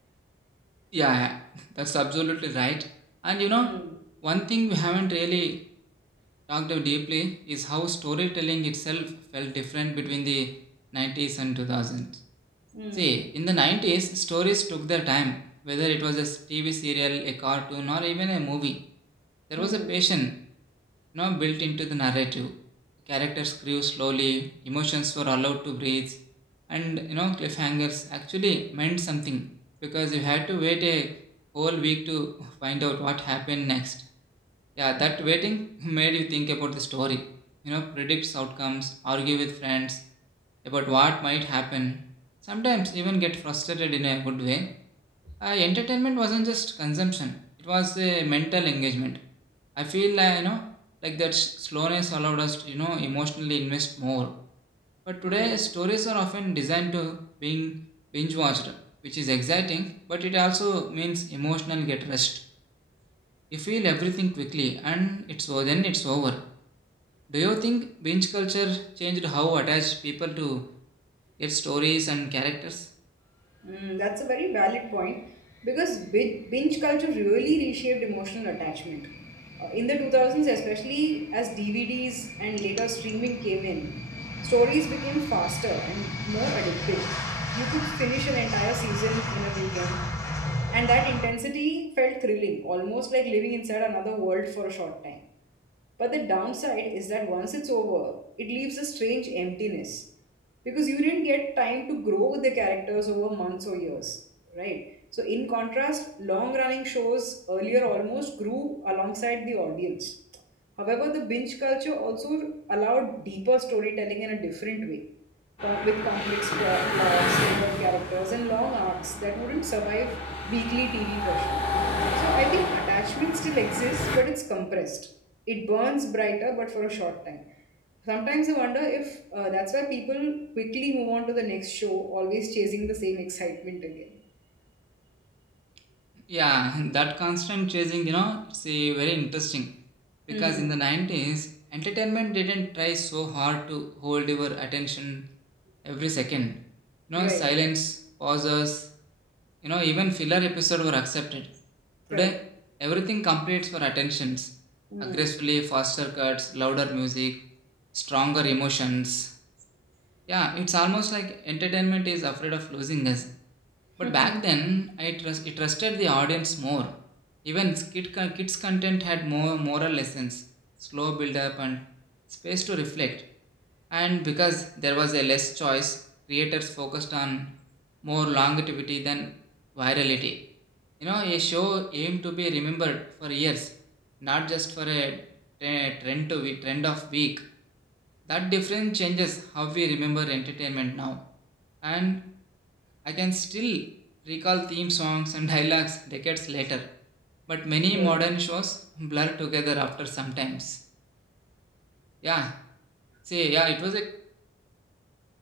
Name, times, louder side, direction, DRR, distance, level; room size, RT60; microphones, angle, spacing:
voice 1, 0.9-2.9 3.2-3.7 4.2-5.6 6.5-10.5 10.9-12.1 12.9-15.4 15.6-18.8 19.5-20.3 21.1-22.5 23.1-26.2 26.7-29.4 29.8-31.1 31.5-34.0 34.8-37.2 37.6-40.0 40.6-42.0 42.5-44.7 45.4-49.2 49.8-50.6 51.0-54.3 55.1-57.7 58.1-58.7 59.0-62.3 63.5-66.4 67.3-70.6 71.4-72.9 82.6-82.7 136.3-139.7 140.3-145.2 145.8-146.5 147.1-148.9 149.6-151.5 152.1-152.4 152.8-154.5 155.0-157.4 157.9-159.3 160.3-163.3 164.0-166.9 167.4-170.4 170.8-171.8 172.4-173.2 173.9-176.0 176.3-177.5 178.0-179.3 179.8-180.4 181.0-183.7 184.2-185.2 185.6-187.4 188.3-191.2 191.8-192.2 193.0-193.8 194.3-196.8 197.5-200.8 202.2-202.5 203.3-204.0, right 3 dB, 30° right, 7 dB, 0.7 m, -27 dB
voice 2, 3.6-3.9 12.7-13.2 19.6-19.9 55.2-55.6 73.6-75.2 75.6-79.0 79.6-83.9 84.4-87.0 87.5-90.0 90.7-95.2 96.0-100.0 100.6-104.2 104.5-104.8 105.1-110.1 110.8-115.0 115.6-120.1 120.5-121.6 122.2-125.0 125.5-127.4 128.0-134.1 140.3-140.7 147.2-147.4 152.1-152.3 154.9-155.3 164.0-164.3 197.9-198.1, right 2 dB, 65° right, 3 dB, 1.3 m, -27 dB
sound 1, 75.5-91.3, left 1 dB, 15° left, 0.6 m, -35 dB
sound 2, 115.6-124.2, left 2 dB, 35° left, 1.1 m, -29 dB
6.5 x 5.7 x 5.0 m, 0.70 s
head